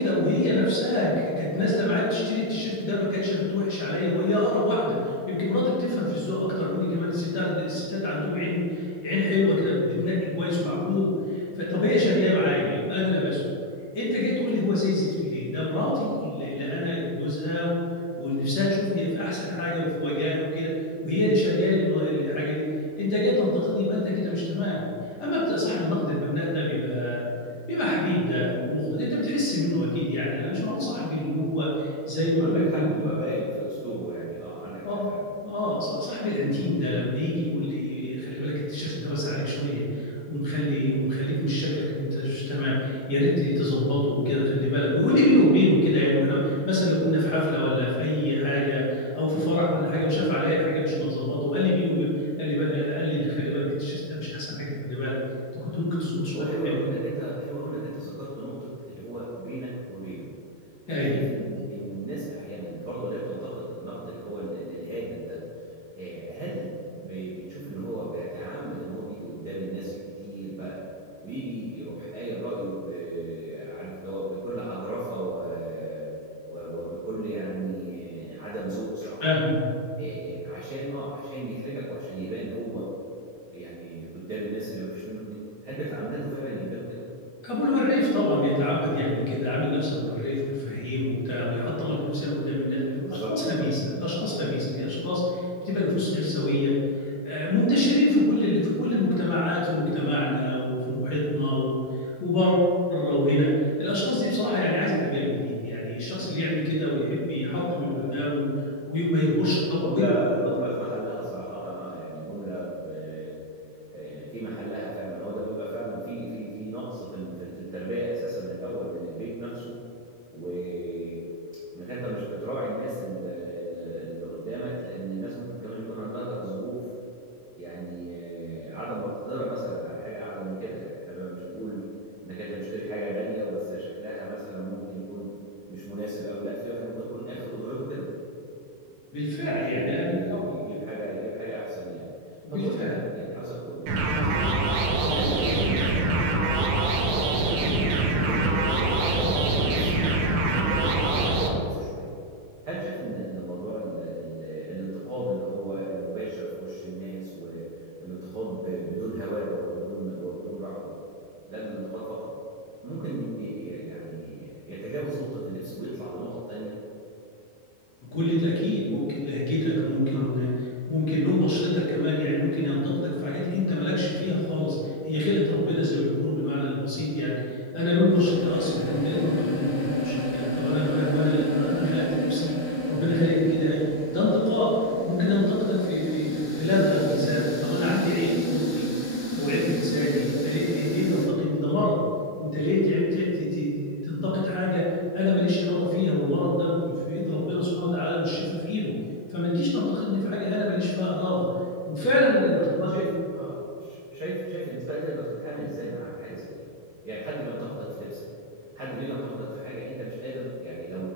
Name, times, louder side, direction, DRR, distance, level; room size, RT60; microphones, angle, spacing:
voice 1, 0.0-13.4 13.9-17.8 18.2-27.3 27.7-33.1 34.8-35.1 35.4-55.1 55.6-56.3 56.6-56.7 60.9-61.1 79.2-79.6 87.4-92.8 93.3-108.5 108.8-110.3 139.1-140.5 142.4-142.9 168.1-170.5 170.9-183.8 184.1-188.9 189.3-192.0 192.4-194.9 195.1-198.9 199.3-201.5 201.9-203.1, left 1 dB, 50° left, -7 dB, 2.5 m, -25 dB
voice 2, 32.4-35.3 56.3-60.3 60.9-65.4 66.0-70.8 71.2-76.1 76.5-79.4 80.0-82.9 83.5-87.1 92.8-93.6 93.9-94.1 107.8-108.2 109.5-113.4 113.9-119.8 120.3-121.2 121.7-126.8 127.6-131.8 132.2-135.3 135.7-138.1 139.3-142.1 142.5-144.6 145.1-146.7 147.6-150.0 150.4-152.1 152.6-157.6 158.0-160.9 161.5-162.3 162.8-166.7 170.1-170.3 178.1-178.3 202.6-206.5 207.0-208.2 208.7-211.1, right 1 dB, 60° right, -8 dB, 1.0 m, -34 dB
sound 1, 143.9-151.5, right 2 dB, 80° right, 2.8 m, -24 dB
sound 2, 178.1-191.3, left 1 dB, 80° left, 3.5 m, -31 dB
8.5 x 6.4 x 3.8 m, 2.5 s
omnidirectional pair, 4.4 m